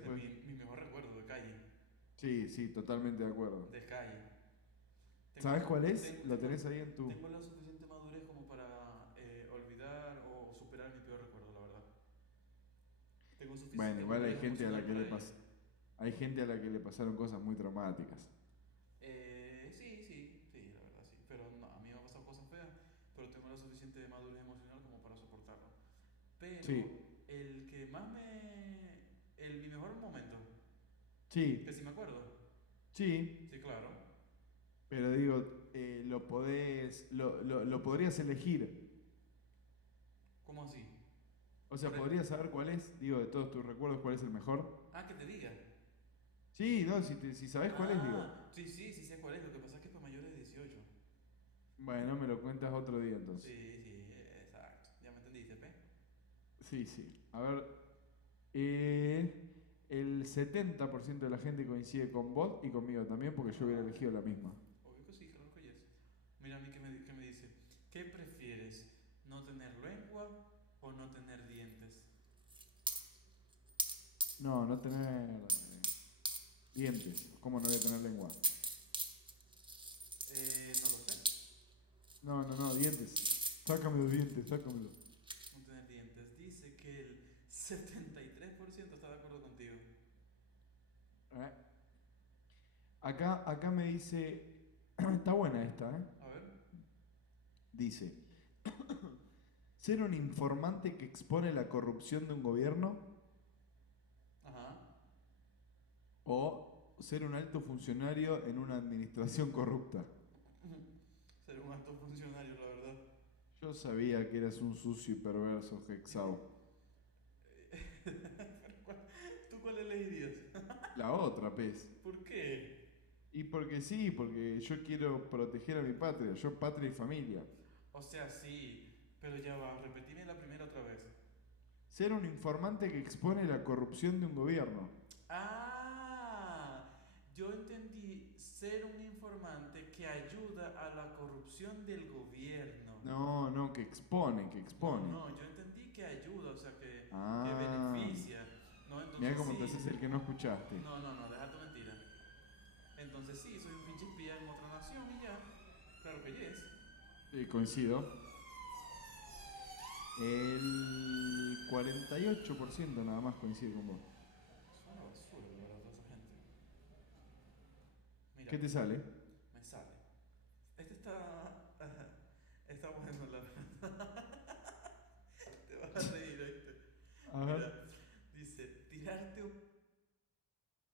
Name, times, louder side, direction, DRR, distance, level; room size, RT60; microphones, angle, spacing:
voice 1, 0.0-1.6 3.6-4.2 5.3-5.7 6.0-6.6 7.1-11.8 13.4-15.3 19.0-21.0 21.3-22.7 23.2-25.7 26.4-26.9 27.3-29.0 29.4-30.4 31.7-32.3 33.5-34.0 40.5-40.9 41.8-42.0 44.9-45.6 47.7-48.3 48.5-50.8 53.4-54.7 55.0-55.7 63.5-64.0 64.8-65.7 66.4-67.5 67.9-68.8 69.2-70.3 70.8-71.9 80.3-81.2 85.5-87.2 87.5-89.8 96.2-96.5 104.4-104.8 110.6-110.8 111.5-113.0 116.1-116.3 117.4-120.6 122.0-122.7 127.9-128.8 129.2-131.0 135.3-143.0 144.7-147.0 147.4-148.5 148.9-149.8 150.7-152.0 153.0-155.4 156.0-156.6 164.9-166.3 168.3-168.6 169.5-169.8 170.8-171.5 171.8-172.1 172.7-174.7 175.3-176.7 177.2-179.5, right 4 dB, 65° right, 5 dB, 1.1 m, -49 dB
voice 2, 2.2-3.7 5.4-7.1 13.7-15.2 16.0-18.2 26.6-26.9 31.3-31.6 32.9-33.3 34.9-35.5 35.7-38.7 41.7-44.7 46.5-48.3 51.8-53.5 56.6-57.6 58.5-59.3 59.9-64.6 74.4-75.9 76.8-78.3 82.2-83.2 83.7-84.9 91.3-91.5 93.0-94.4 95.0-96.1 97.7-98.1 98.6-99.2 99.8-103.0 106.3-106.6 107.0-110.1 113.6-116.4 121.0-121.8 123.3-127.5 131.9-134.9 143.0-145.2 147.1-148.3 149.2-150.8 157.3-158.1 160.2-164.0 168.5-169.0 176.0-176.1 177.3-177.6, left 7 dB, 55° left, 10 dB, 0.5 m, -38 dB
sound 1, 72.5-73.0 73.8-73.9 74.2-74.6 74.9-75.0 75.5-75.9 76.2-76.4 76.7-77.2 77.6-81.3 82.1-82.2 82.5-85.5, right 2 dB, 10° right, 0.5 m, -38 dB
sound 2, 148.4-167.9, right 1 dB, 80° right, 1.7 m, -54 dB
9.5 x 4.8 x 5.1 m, 1.1 s
wide cardioid pair, 75°, 45 cm